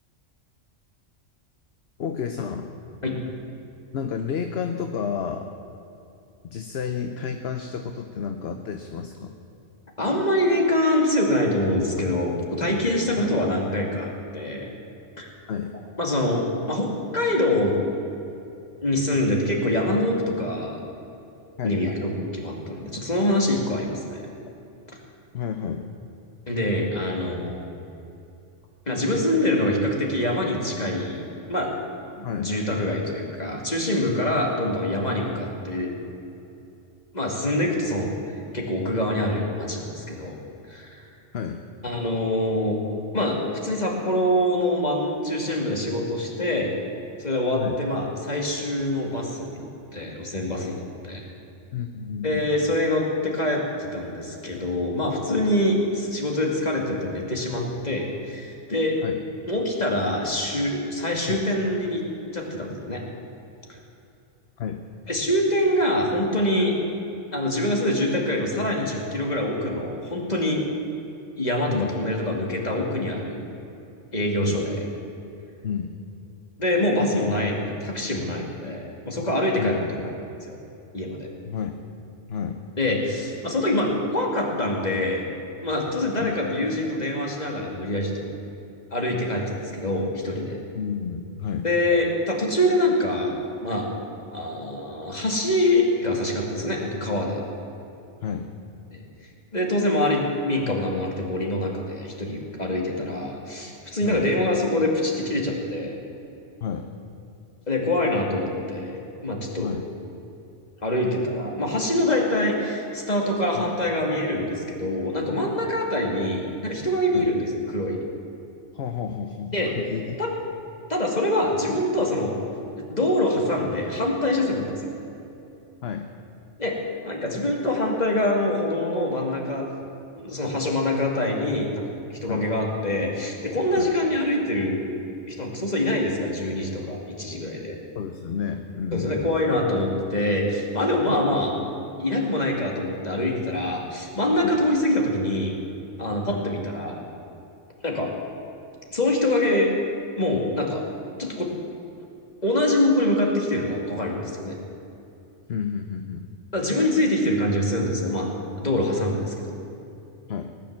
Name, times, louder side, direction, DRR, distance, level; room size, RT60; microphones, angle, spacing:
voice 1, 2.0-2.7 3.9-5.5 6.4-9.3 13.2-13.4 15.5-15.7 21.6-21.9 24.4-24.5 25.3-25.8 32.2-32.5 41.3-41.6 47.6-47.8 51.7-52.5 59.0-59.2 61.2-61.4 64.6-64.8 71.7-71.9 74.4-74.6 75.6-76.0 79.6-79.9 81.4-81.8 82.3-82.6 86.2-86.3 90.8-91.7 98.2-98.5 104.0-104.3 106.6-106.9 109.6-109.8 113.5-113.7 117.1-117.3 118.7-120.2 125.8-126.1 132.3-132.5 133.8-134.0 137.9-139.4 141.1-141.2 146.3-146.5 155.5-156.3 160.3-160.5, left 7 dB, 60° left, 6 dB, 1.0 m, -31 dB
voice 2, 10.0-14.7 15.2-15.3 15.7-17.8 18.8-20.8 21.6-24.2 24.9-25.0 26.5-27.7 28.9-31.7 32.2-35.9 37.1-38.1 38.5-40.4 40.7-41.0 41.8-42.8 43.1-46.7 47.2-51.3 52.2-59.0 59.4-62.0 62.3-63.0 63.7-63.8 65.1-66.7 67.3-70.6 71.4-73.5 74.1-74.9 76.6-80.1 80.5-80.6 80.9-81.3 82.8-85.3 85.6-88.3 88.9-90.6 91.6-93.9 94.3-97.4 98.9-99.0 99.5-106.0 107.7-109.8 110.8-118.0 119.5-119.7 120.2-120.4 120.9-122.3 122.8-124.9 126.6-126.8 127.0-129.7 130.1-131.8 132.1-134.8 135.3-137.8 138.9-141.5 142.0-145.5 146.0-147.0 147.8-148.1 148.9-149.7 150.2-150.8 151.2-151.5 152.4-154.5 156.5-158.3 158.6-159.6, left 1 dB, 35° left, 0 dB, 2.4 m, -25 dB
19.0 x 10.5 x 7.4 m, 2.8 s
omnidirectional pair, 1.3 m